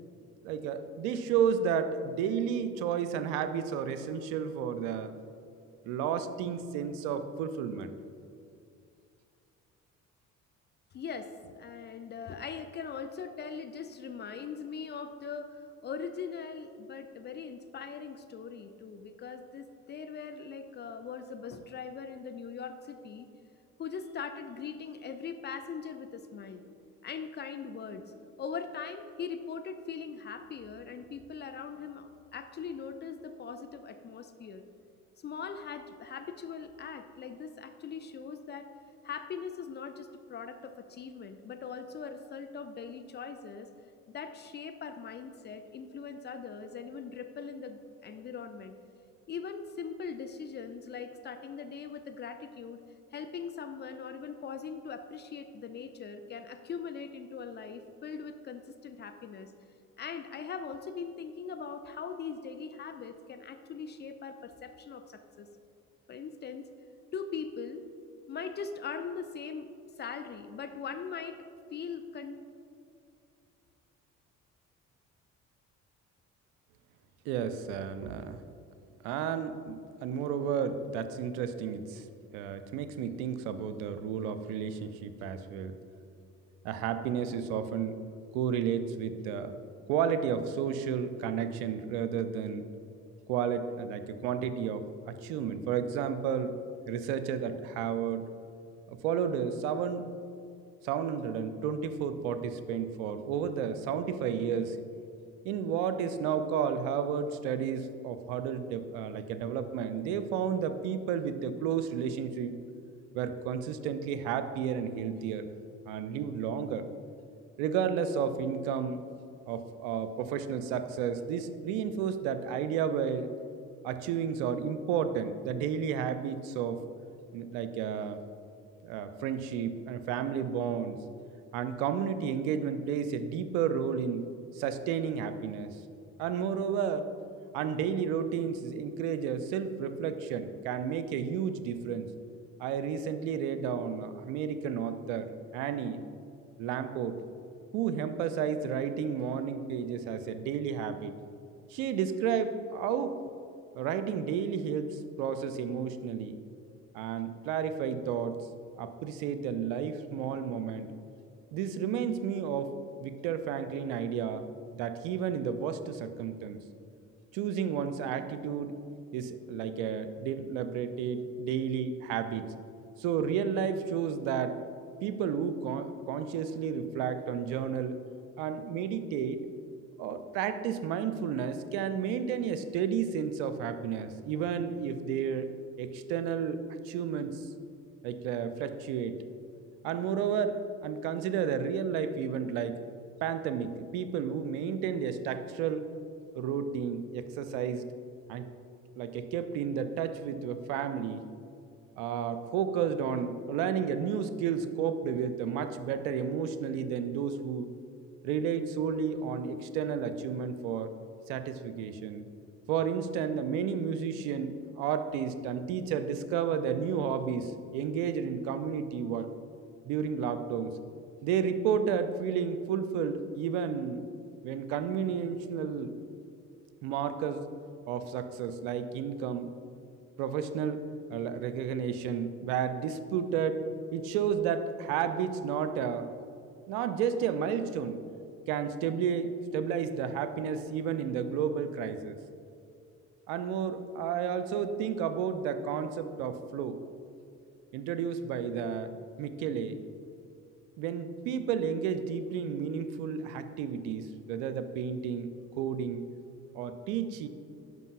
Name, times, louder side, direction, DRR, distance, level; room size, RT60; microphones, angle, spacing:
voice 1, 0.4-5.1 5.8-7.9 77.3-78.4 79.0-82.0 82.3-85.8 86.6-88.0 88.3-89.6 89.9-92.7 93.3-96.6 96.9-98.3 98.9-100.1 100.8-104.8 105.4-112.6 113.1-115.5 115.9-116.9 117.6-119.0 119.5-123.3 123.8-126.8 127.3-128.2 128.8-131.0 131.5-134.3 134.5-135.8 136.2-137.1 137.5-142.1 142.6-146.0 146.6-147.2 147.7-151.1 151.7-153.1 153.7-156.4 156.9-158.4 158.8-160.9 161.5-162.7 163.0-164.4 164.7-166.6 167.3-168.8 169.1-172.5 173.0-174.6 175.0-178.0 178.4-179.4 180.0-185.5 185.8-187.5 188.0-189.2 189.8-192.8 193.2-195.9 196.3-197.9 198.3-198.5 199.0-201.2 202.0-207.7 208.2-210.9 211.3-212.3 212.7-219.3 219.8-220.7 221.2-224.0 224.4-225.9 226.8-227.4 227.9-229.6 230.2-230.8 231.1-233.6 233.9-236.1 236.7-238.0 238.5-242.2 243.3-246.8 247.7-248.9 249.2-249.8 250.8-256.1 256.5-257.3, right 7 dB, 65° right, 11 dB, 0.5 m, -32 dB
voice 2, 10.9-23.3 23.8-26.6 27.0-28.0 28.4-34.6 35.2-38.7 39.0-43.7 44.1-48.7 49.3-52.8 53.1-59.5 60.0-65.5 66.1-66.7 67.1-67.9 68.3-69.7 70.0-71.4 71.7-72.4, left 6 dB, 30° left, 8 dB, 0.3 m, -41 dB
10.5 x 6.0 x 2.5 m, 2.5 s
figure-of-eight pair, 50°, 41 cm